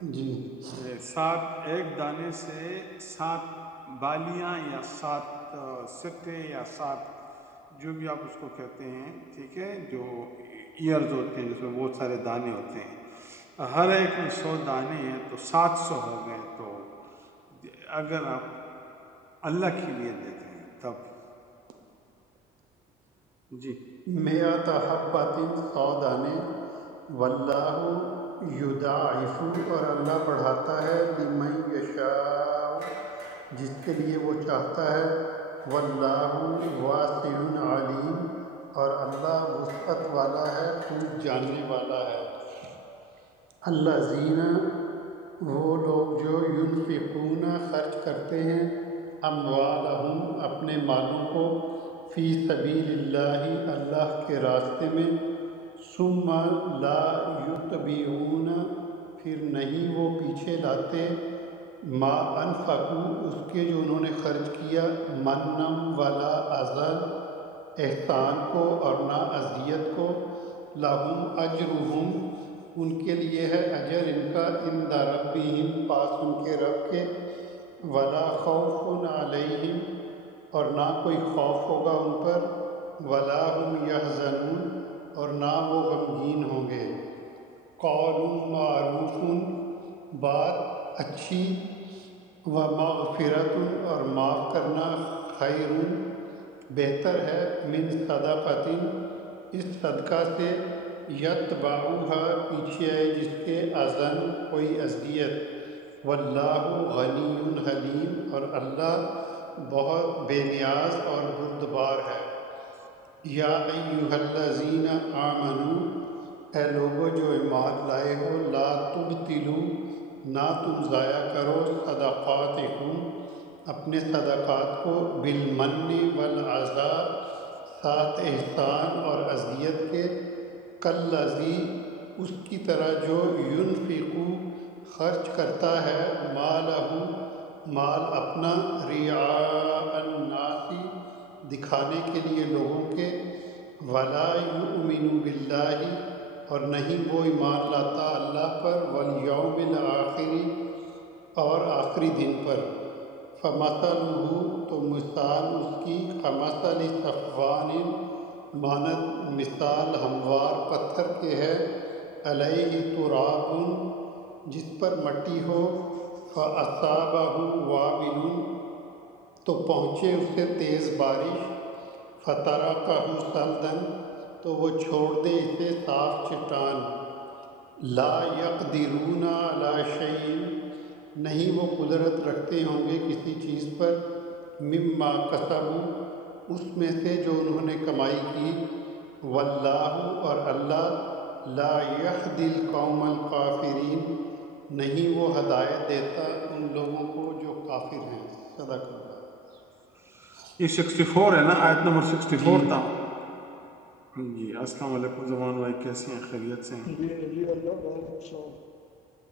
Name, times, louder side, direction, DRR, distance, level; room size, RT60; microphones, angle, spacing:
voice 1, 0.0-1.2 24.1-26.5 27.1-28.1 28.4-32.9 33.5-35.1 35.6-38.3 38.7-42.7 43.6-44.7 45.4-48.7 49.2-51.5 52.1-55.2 55.8-58.7 59.2-61.2 61.8-67.0 67.8-70.2 70.7-72.2 72.7-77.1 77.8-79.9 80.5-82.5 83.0-84.7 85.1-86.9 87.8-89.5 90.1-90.6 90.9-91.6 91.9-92.1 92.4-96.0 96.7-98.9 99.5-100.6 101.1-105.3 106.0-109.1 109.6-112.3 113.2-115.9 116.5-119.7 120.2-123.1 123.7-127.1 127.8-130.1 130.8-131.7 132.2-134.4 134.8-137.1 137.6-140.9 141.4-143.2 143.8-146.0 146.5-150.5 151.3-152.7 153.4-157.9 158.5-161.6 162.2-163.8 164.4-165.8 166.3-168.4 169.5-171.5 172.2-173.9 174.4-176.9 177.8-180.5 181.1-184.0 184.6-185.9 186.5-188.6 189.2-191.0 191.4-194.1 194.7-198.3 198.6-199.2 200.4-200.5 202.3-202.7, right 5 dB, 70° right, 4 dB, 0.9 m, -27 dB
voice 2, 0.8-3.4 3.9-5.2 5.5-7.0 7.7-16.8 17.6-18.4 19.4-21.0 23.5-23.8 200.1-202.9 204.1-206.9, right 3 dB, 15° right, 5 dB, 0.7 m, -29 dB
Combo shovels, 29.4-30.3 30.8-31.0 32.8-34.0 35.6-36.7 39.0-39.3 39.6-41.3, right 2 dB, 90° right, 1.8 m, -45 dB
voice 3, 206.9-208.6, left 6 dB, 45° left, 8 dB, 0.5 m, -32 dB
9.5 x 5.7 x 5.1 m, 3.0 s
cardioid pair, 105°, 16 cm